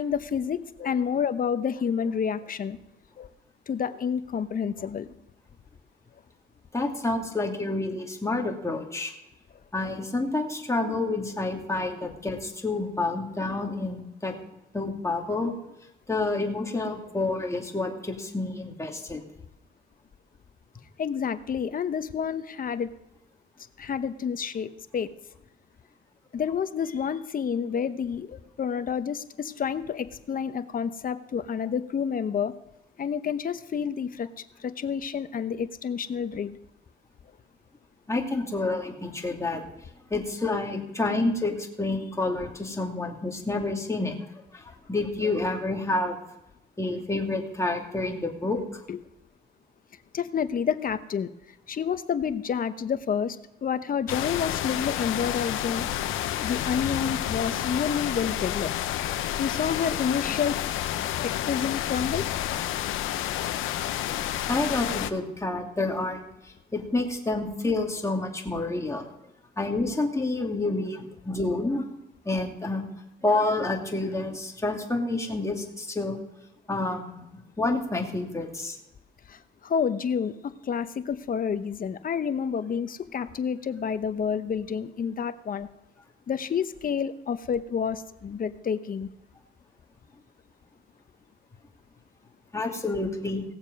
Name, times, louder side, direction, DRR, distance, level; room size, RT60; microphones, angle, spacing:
voice 1, 0.0-2.8 3.2-3.3 3.7-5.1 21.0-22.9 23.8-25.1 26.3-32.5 33.0-34.3 34.6-36.6 48.9-49.0 50.1-51.3 51.7-55.9 56.2-58.7 59.4-60.6 61.5-62.3 79.3-85.7 86.3-89.1, left 7 dB, 45° left, 11 dB, 0.9 m, -29 dB
voice 2, 6.7-9.1 9.7-14.3 14.7-15.6 16.1-19.2 38.1-39.6 40.1-44.1 44.5-46.2 46.8-48.6 64.5-66.2 66.7-69.1 69.6-71.8 72.3-72.8 73.2-76.2 76.7-77.2 77.6-78.8 92.5-93.4, left 2 dB, 15° left, 1 dB, 2.4 m, -28 dB
sound 1, 54.1-65.1, left 12 dB, 90° left, 0.8 m, -30 dB
18.0 x 7.2 x 5.2 m, 0.90 s
cardioid pair, 90°, 20 cm